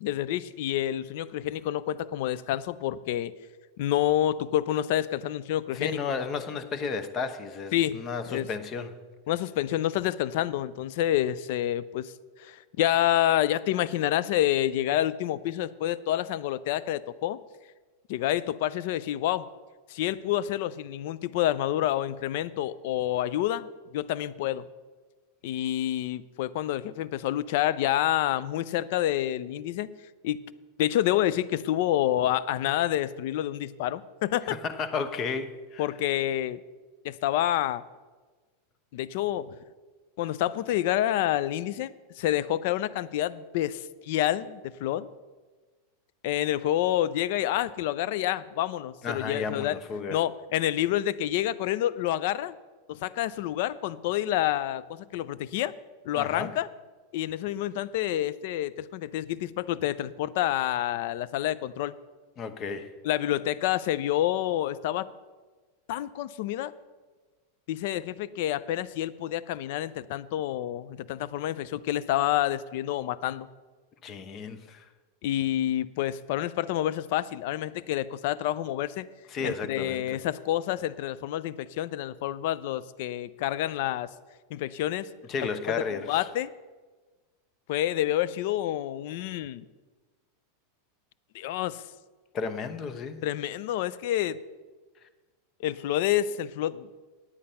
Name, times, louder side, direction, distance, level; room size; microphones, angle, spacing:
voice 1, 0.0-3.3 3.8-6.0 7.7-8.0 8.3-8.5 9.3-12.1 12.4-17.4 18.1-19.5 19.9-24.6 25.4-29.9 30.2-30.4 30.8-34.5 35.8-36.6 37.0-37.8 38.9-39.6 40.2-45.1 46.2-49.8 50.1-52.6 52.9-55.7 56.0-56.7 57.1-61.9 63.0-65.1 65.9-66.7 67.7-73.5 75.2-79.0 79.4-84.1 84.5-85.1 85.7-85.8 86.1-86.5 87.7-89.6 91.3-91.8 93.2-94.4 95.6-96.9, left 13 dB, 65° left, 0.4 m, -28 dB
voice 2, 5.7-9.0 34.4-35.9 49.0-50.2 56.2-56.5 62.4-63.0 74.0-74.9 79.3-80.2 85.3-86.3 92.3-93.2, left 5 dB, 40° left, 0.9 m, -33 dB
9.7 x 8.7 x 5.6 m
hypercardioid pair, 105°, 0 cm